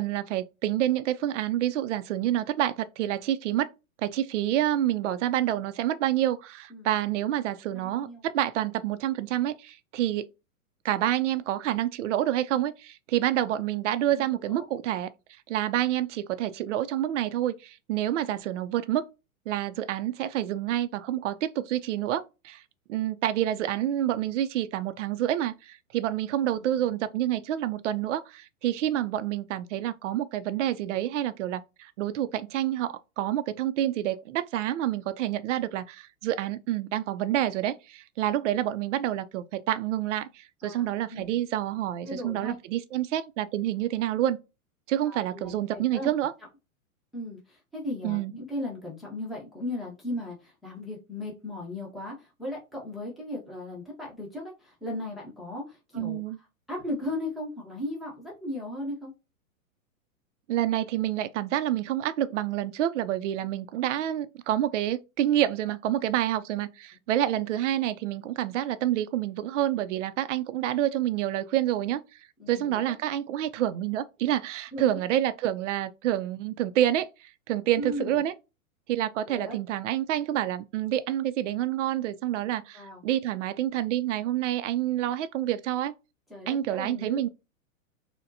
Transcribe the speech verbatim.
là phải tính đến những cái phương án, ví dụ giả sử như nó thất bại thật thì là chi phí mất cái chi phí, ơ, mình bỏ ra ban đầu nó sẽ mất bao nhiêu. Ừm, Và nếu mà giả sử bao nó nhiêu? thất bại toàn tập một trăm phần trăm ấy, thì cả ba anh em có khả năng chịu lỗ được hay không ấy. Thì ban đầu bọn mình đã đưa ra một cái mức cụ thể là ba anh em chỉ có thể chịu lỗ trong mức này thôi. Nếu mà giả sử nó vượt mức là dự án sẽ phải dừng ngay và không có tiếp tục duy trì nữa. Ừm, tại vì là dự án bọn mình duy trì cả một tháng rưỡi mà, thì bọn mình không đầu tư dồn dập như ngày trước là một tuần nữa. Thì khi mà bọn mình cảm thấy là có một cái vấn đề gì đấy, hay là, kiểu là, đối thủ cạnh tranh họ có một cái thông tin gì đấy cũng đắt giá mà mình có thể nhận ra được là dự án, ừm, đang có vấn đề rồi đấy, là lúc đấy là bọn mình bắt đầu là, kiểu, phải tạm ngừng lại, rồi xong đó À, là phải đi dò hỏi, thay rồi xong đổi đó là ngay. phải đi xem xét là tình hình như thế nào luôn, chứ không phải là, kiểu, Là dồn dập phải như ngày rất là trước cẩn nữa. trọng. Ừm, thế thì, ờ, Ừm. những cái lần cẩn trọng như vậy, cũng như là khi mà làm việc mệt mỏi nhiều quá, với lại cộng với cái việc là lần thất bại từ trước ấy, lần này bạn có, kiểu, Ừm. áp lực hơn hay không? Hoặc là hy vọng rất nhiều hơn hay không? Lần này thì mình lại cảm giác là mình không áp lực bằng lần trước là bởi vì là mình cũng đã có một cái kinh nghiệm rồi mà, có một cái bài học rồi mà. Với lại lần thứ hai này thì mình cũng cảm giác là tâm lý của mình vững hơn, bởi vì là các anh cũng đã đưa cho mình nhiều lời khuyên rồi nhá. Rồi Ừm, xong đó đúng là đấy. các anh cũng hay thưởng mình nữa, ý là Thưởng thưởng ở đây là thưởng là thưởng thưởng tiền ấy, thưởng tiền thực sự luôn Ừm. ấy. Thì là có thể Hay là đó. thỉnh thoảng anh các anh cứ bảo là, ừm, đi ăn cái gì đấy ngon ngon, rồi xong đó là Wow! đi thoải mái tinh thần đi, ngày hôm nay anh lo hết công việc cho ấy. Trời đất Anh, kiểu là, ơi, anh thấy dữ. mình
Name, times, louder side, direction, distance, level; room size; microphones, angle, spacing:
voice 1, 0.0-3.7 4.0-10.2 10.8-15.1 15.5-19.1 19.5-22.6 22.9-44.4 44.9-46.3 48.0-48.3 56.0-56.4 60.5-72.0 72.5-78.3 78.9-85.9 86.5-87.3, right 12 dB, 60° right, 0.5 m, -28 dB
voice 2, 7.7-8.2 14.1-14.6 18.3-18.4 26.4-26.9 40.6-41.4 42.1-42.6 45.0-46.1 47.1-56.2 56.7-59.1 72.4-72.9 74.7-75.0 77.7-78.2 79.3-79.6 82.7-83.0 86.3-87.2, left 1 dB, ahead, 0.7 m, -37 dB
4.2 x 2.2 x 2.5 m
hypercardioid pair, 135°, 43 cm